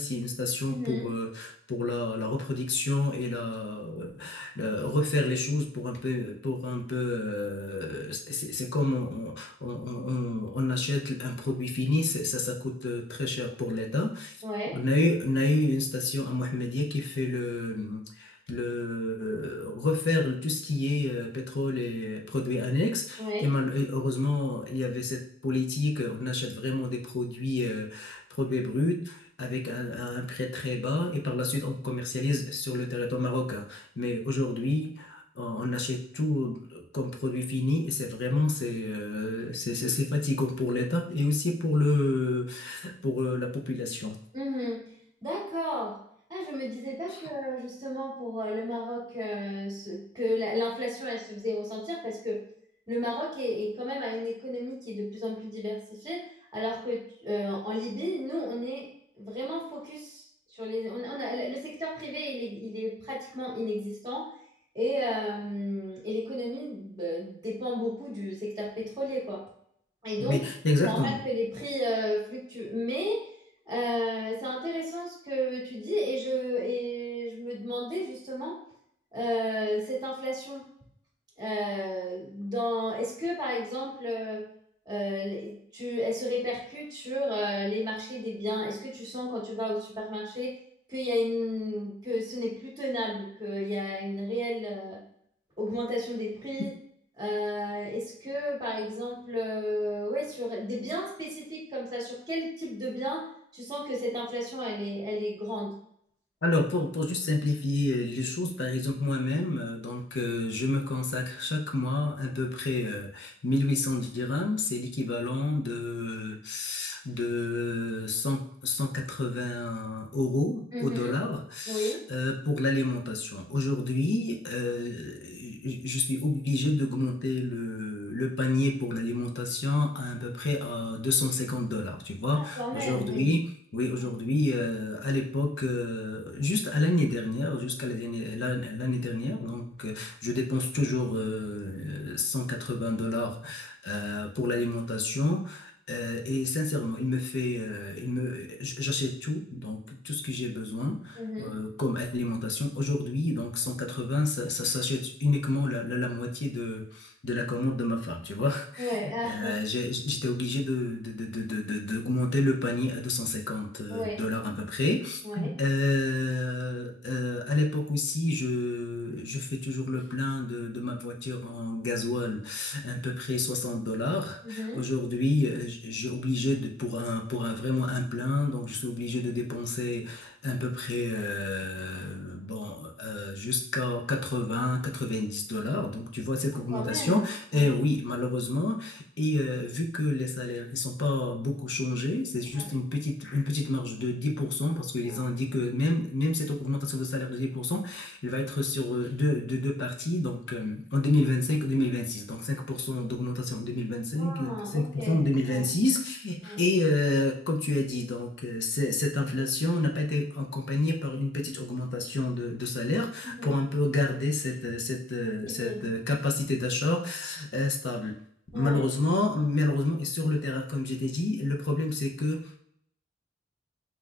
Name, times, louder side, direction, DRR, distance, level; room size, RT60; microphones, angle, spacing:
voice 1, 0.0-14.3 14.7-44.2 70.2-71.1 106.4-133.4 133.7-218.1 218.5-222.6, left 2 dB, 80° left, 1 dB, 0.7 m, -29 dB
voice 2, 0.7-1.1 14.4-14.7 23.2-23.5 44.3-44.8 45.2-46.0 46.3-52.4 52.9-58.9 59.2-60.2 60.5-64.3 64.7-69.4 70.0-70.4 70.8-73.3 73.6-78.6 79.1-80.7 81.4-84.4 84.8-90.6 90.9-95.0 95.6-96.7 97.2-103.3 103.5-105.7 120.7-121.1 121.7-122.0 132.3-133.3 151.2-151.6 158.8-159.6 163.9-164.2 165.2-165.5 174.4-174.8 186.5-187.2 187.5-187.7 192.5-192.7 195.0-195.2 204.2-205.2 205.5-205.7 206.4-206.6 213.4-213.6 215.5-215.9 218.5-218.8, left 1 dB, 25° right, -3 dB, 1.6 m, -33 dB
5.5 x 3.0 x 2.5 m, 0.67 s
head